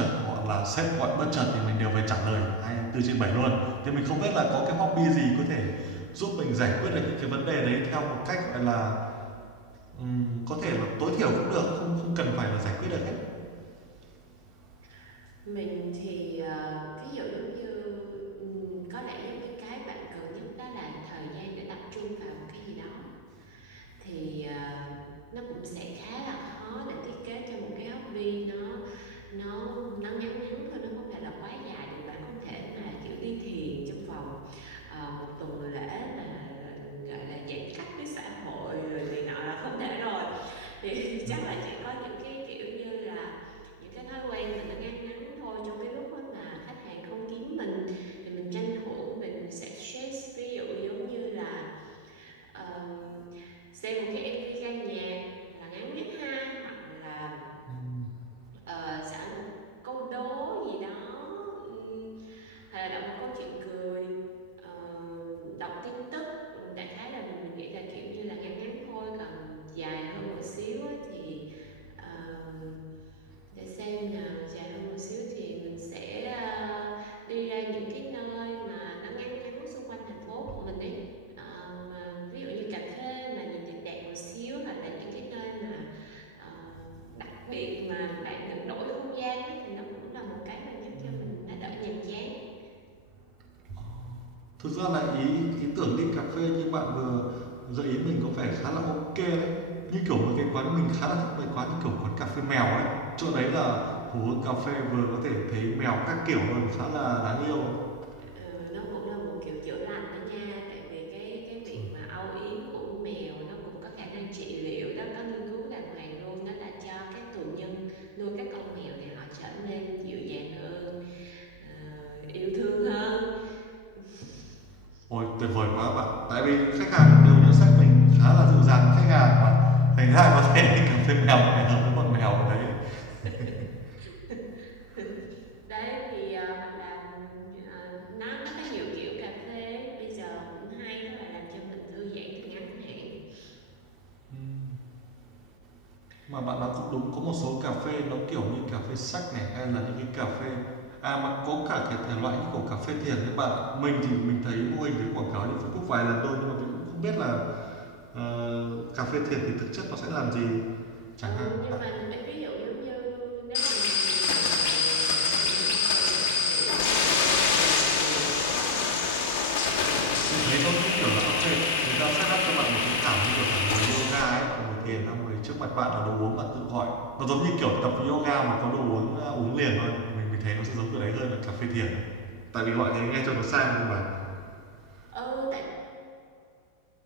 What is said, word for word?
hoặc là sếp gọi bất chợt thì mình đều phải trả lời hai mươi tư trên bảy luôn. Thì mình không biết là có cái hobby gì có thể giúp mình giải quyết được những cái vấn đề đấy theo một cách gọi là um, có thể là tối thiểu cũng được, không không cần phải là giải quyết được hết. Mình thì uh, ví dụ giống như um, có lẽ giống như cái bạn cần nhất đó là thời gian để tập trung vào một cái gì đó, thì uh, nó cũng sẽ khá là khó để thiết kế cho một cái hobby nó nó nó ngắn ngắn thôi, nó không thể là quá dài được. Bạn không thể mà kiểu đi thiền trong vòng uh, một tuần lễ mà gọi là giãn cách với xã hội rồi này nọ là không thể rồi. Thì chắc là chỉ có những cái kiểu như là những cái thói quen mà nó ngắn ngắn thôi, trong cái lúc mà khách hàng không kiếm mình thì mình tranh thủ mình sẽ stress. Ví dụ giống như là uh, xem một cái em vê ca nhạc là ngắn nhất ha, hoặc là uh, sẵn câu đố gì đó, hay là đọc một câu chuyện cười, uh, đọc tin tức. Đại khái là mình nghĩ là kiểu như là ngắn ngắn thôi, còn dài hơn một xíu thì uh, để xem nào, dài hơn một xíu thì mình sẽ uh, đi ra những cái nơi mà nó ngắn ngắn xung quanh thành phố của mình ấy, uh, ví dụ như cà phê mà nhìn đẹp đẹp một xíu, hoặc là những cái nơi mà uh, đặc biệt mà bạn được đổi không gian ấy, thì nó cũng là một cái mà giúp cho mình nó đỡ nhàm chán. Thực ra là ý ý tưởng đi cà phê như bạn vừa gợi ý mình có vẻ khá là ok đấy, như kiểu một cái quán mình khá là thích cái quán như kiểu quán cà phê mèo ấy, chỗ đấy là vừa uống cà phê vừa có thể thấy mèo các kiểu luôn, khá là đáng yêu. Ừ, nó cũng là một kiểu chữa lành đó nha, tại vì cái cái việc mà âu yếm của mèo nó cũng có khả năng trị liệu đó, có nghiên cứu đàng hoàng luôn, đó là cho các chủ nhân nuôi các con mèo thì họ trở nên dịu dàng hơn, uh, yêu thương hơn. Ôi tuyệt vời quá bạn, tại vì khách hàng đều nhận xét mình khá là dịu dàng khách hàng mà, thành ra có thể đi cà phê mèo để hợp với con mèo ở đấy. Đấy thì uh, hoặc là uh, nó nó có nhiều kiểu cà phê bây giờ cũng hay, đó là làm cho mình thư giãn từ ngắn hạn. uhm. Mà bạn nói cũng đúng, có một số cà phê nó kiểu như cà phê sách này, hay là những cái cà phê à mà có cả cái thể loại như của cà phê thiền các bạn. Mình thì mình thấy mô hình cái quảng cáo trên Facebook vài lần thôi, nhưng mà mình cũng không biết là uh, cà phê thiền thì thực chất nó sẽ làm gì chẳng hạn. Ừ, nhưng mà mình ví dụ giống như nếu mà mình mình thấy có cái kiểu là ok, người ta set up cho bạn một cái thảm như kiểu thảm ngồi yoga ấy, bạn ngồi thiền xong rồi trước mặt bạn là đồ uống, bạn tự gọi, nó giống như kiểu tập yoga mà có đồ uống uh, uống liền thôi. Mình thấy nó sẽ giống kiểu đấy hơn là cà phê thiền, tại vì gọi thế nghe cho nó sang nhưng mà ừ, tại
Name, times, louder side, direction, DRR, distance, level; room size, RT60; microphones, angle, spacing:
voice 1, 0.0-9.1 9.9-13.2 41.3-41.4 57.7-58.1 91.0-91.3 93.8-94.2 94.6-99.6 99.9-107.8 111.8-111.9 125.1-133.3 144.3-144.8 146.3-150.7 151.0-157.9 158.1-160.6 161.2-161.8 170.3-182.0 182.5-184.2, right 3 dB, 40° right, 1 dB, 2.4 m, -28 dB
voice 2, 14.8-23.1 23.4-25.0 25.3-57.5 58.7-59.5 59.8-64.2 64.6-72.8 73.1-73.2 73.5-81.0 81.4-92.7 108.3-124.6 124.9-125.1 133.2-133.6 133.9-143.6 146.1-146.5 161.2-169.0 174.7-175.2 184.3-184.4 185.1-185.6, right 4 dB, 60° right, 0 dB, 3.2 m, -37 dB
sound 1, 127.0-132.6, left 4 dB, 15° left, 0.6 m, -19 dB
sound 2, 163.5-174.2, left 4 dB, 55° left, 2.3 m, -26 dB
13.0 x 11.5 x 4.9 m, 2.3 s
figure-of-eight pair, 90°, 0 cm